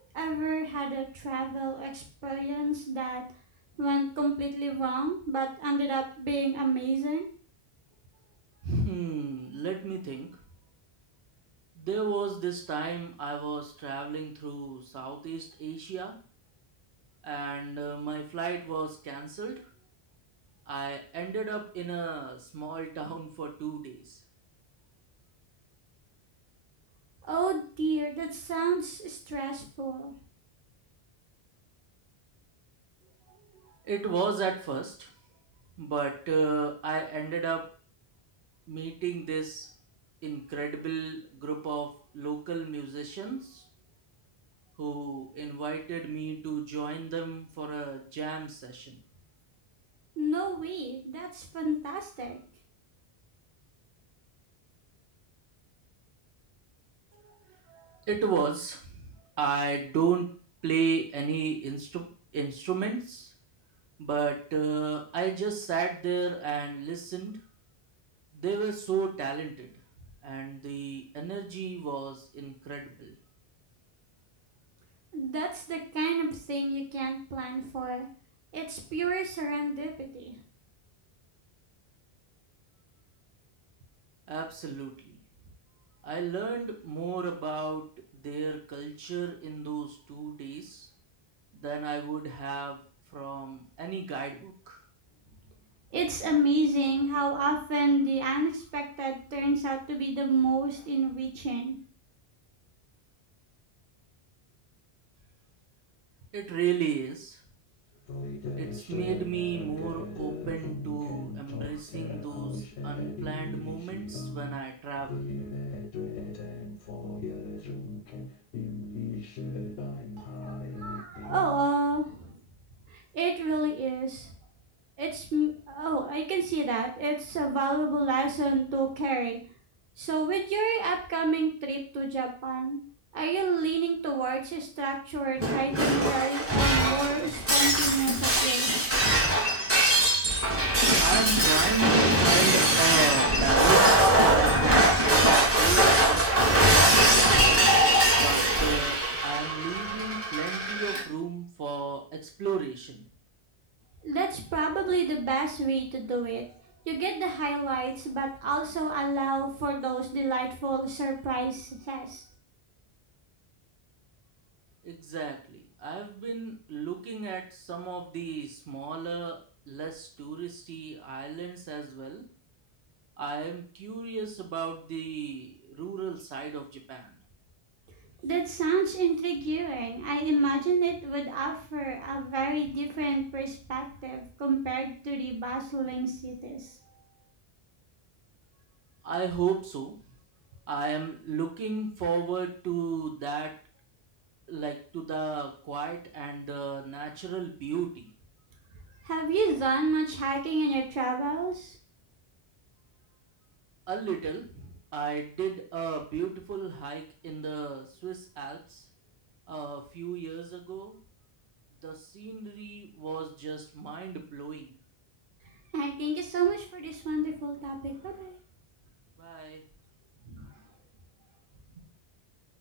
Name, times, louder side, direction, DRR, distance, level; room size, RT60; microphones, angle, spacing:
voice 1, 0.1-3.2 3.8-7.3 27.3-30.1 50.2-52.4 75.1-78.1 78.5-80.3 95.9-101.8 120.2-122.4 122.9-124.3 125.0-129.4 130.0-132.8 133.1-138.9 154.0-156.5 156.9-162.2 178.2-186.7 199.0-201.8 215.7-218.4 220.3-220.5, right 3 dB, 55° right, 2 dB, 0.7 m, -29 dB
voice 2, 8.6-10.3 11.8-16.1 17.2-19.6 20.7-24.2 33.4-33.5 33.8-35.1 35.8-37.7 38.7-39.7 40.2-43.6 44.8-49.0 57.1-57.3 57.7-59.1 59.4-60.3 60.6-63.3 64.0-67.4 68.3-69.7 70.2-73.1 84.3-85.2 86.0-87.8 88.1-90.9 91.5-92.8 93.1-94.8 106.3-107.4 108.6-115.2 141.0-147.4 148.1-153.0 164.8-169.4 169.7-172.2 173.2-177.2 189.0-189.9 190.7-193.5 194.5-198.1 203.9-208.8 209.5-211.0 211.8-214.8 219.2-219.6, right 5 dB, 90° right, 3 dB, 0.9 m, -33 dB
sound 1, 108.1-114.6 115.0-118.3 118.5-121.7, left 3 dB, 90° left, 0.9 m, -38 dB
Shatter, 135.4-151.0, right 1 dB, 15° right, 0.6 m, -22 dB
2.4 x 2.4 x 3.9 m, 0.40 s
omnidirectional pair, 1.1 m